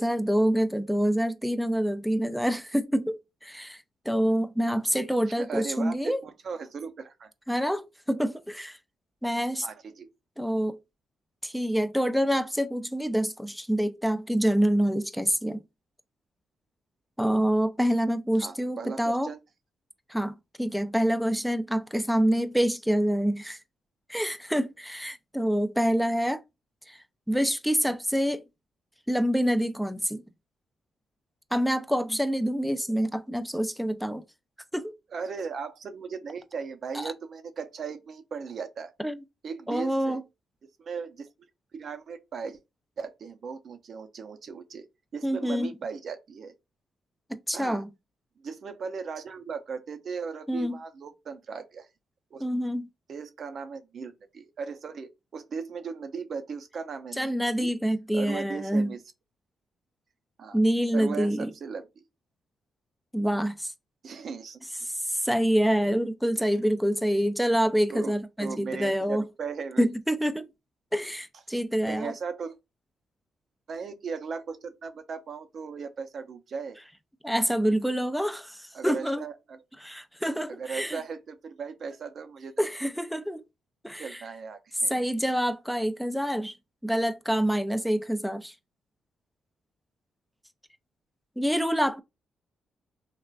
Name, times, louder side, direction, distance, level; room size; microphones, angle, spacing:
voice 1, 0.0-6.2 7.5-8.8 9.2-9.7 10.4-10.8 11.4-15.6 17.2-19.3 20.1-23.6 24.1-26.4 26.9-28.4 29.1-30.2 31.5-34.2 34.7-34.9 36.9-37.1 39.0-39.2 39.7-40.2 45.2-45.7 47.3-47.9 50.5-50.7 52.4-52.9 57.2-58.9 60.5-61.5 63.1-63.7 65.1-69.3 69.8-70.5 70.9-72.1 77.2-79.2 79.8-81.0 82.6-83.4 83.8-84.2 84.9-86.6 86.8-88.5 91.4-92.0, equal, ahead, 0.4 m, -26 dB
voice 2, 5.3-7.3 9.6-10.1 18.3-19.4 35.1-38.9 39.4-40.2 40.8-41.3 41.7-42.6 43.0-44.9 45.1-46.5 47.5-47.8 48.4-51.9 52.3-52.5 53.1-57.7 58.1-59.0 60.4-60.6 60.9-62.0 64.0-64.7 66.4-66.6 67.9-69.9 71.9-72.5 73.7-76.8 78.7-79.6 80.5-82.5 83.9-84.9, right 5 dB, 60° right, 0.5 m, -37 dB
3.4 x 2.4 x 2.2 m
supercardioid pair, 55°, 0 cm